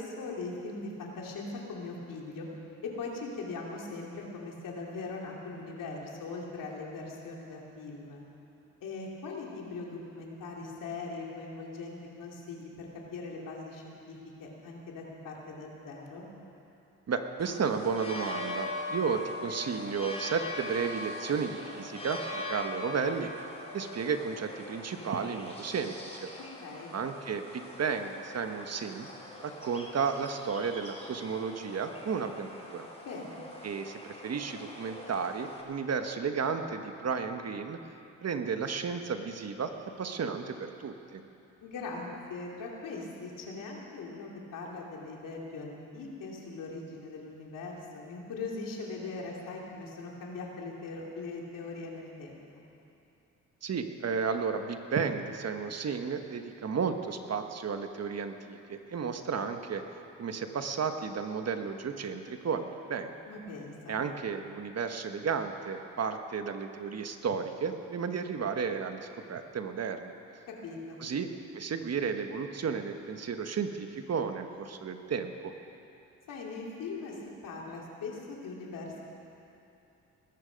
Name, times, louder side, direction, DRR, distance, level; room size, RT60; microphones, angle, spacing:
voice 1, 0.0-2.5 2.8-8.2 8.8-16.3 26.4-26.9 33.0-33.4 41.6-52.6 63.3-64.0 70.5-71.0 76.3-79.0, left 3 dB, 75° left, -2 dB, 2.9 m, -40 dB
voice 2, 17.1-23.3 23.7-26.3 26.9-29.1 29.4-32.9 33.6-37.8 38.2-39.7 40.0-41.2 53.6-59.8 60.2-63.1 63.9-70.1 71.0-71.3 71.5-75.5, right 6 dB, 50° right, 7 dB, 1.3 m, -33 dB
sound 1, 17.4-35.6, left 2 dB, 20° left, 3.2 m, -42 dB
19.5 x 14.0 x 5.3 m, 2.8 s
cardioid pair, 70°, 33 cm